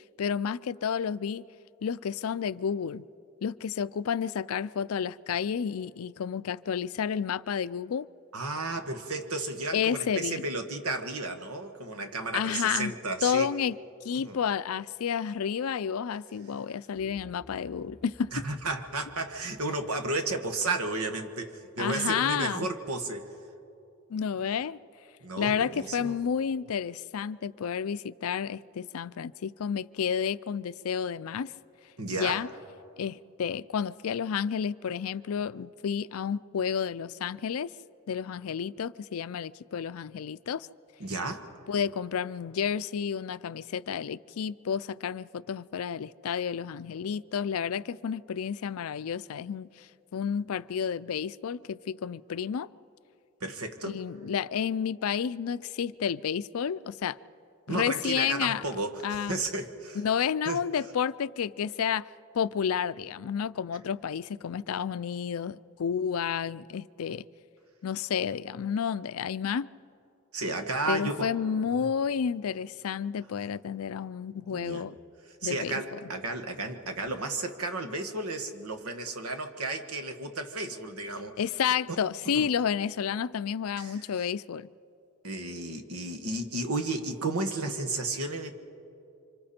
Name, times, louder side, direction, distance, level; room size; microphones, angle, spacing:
voice 1, 0.2-1.4 1.8-3.0 3.4-8.1 9.7-10.4 12.3-12.9 13.2-13.7 14.0-18.4 21.8-22.7 24.1-24.8 25.4-31.5 32.1-32.5 33.0-37.7 38.1-40.7 41.7-49.9 50.1-52.7 53.9-57.2 57.7-58.6 59.0-59.4 59.9-62.1 62.3-67.2 67.8-69.7 70.9-74.9 75.4-75.8 81.4-84.7, left 7 dB, 70° left, 0.4 m, -31 dB
voice 2, 8.3-13.5 14.2-14.4 18.3-23.3 25.2-26.2 32.0-32.4 41.0-41.4 53.4-54.0 57.7-60.0 60.4-60.6 70.3-71.3 71.7-71.9 74.5-74.8 75.4-81.4 81.9-82.0 82.3-82.5 83.8-84.0 85.2-88.5, right 2 dB, 85° right, 1.6 m, -33 dB
sound 1, 16.9-20.3, equal, ahead, 3.3 m, -55 dB
30.0 x 25.5 x 4.3 m
head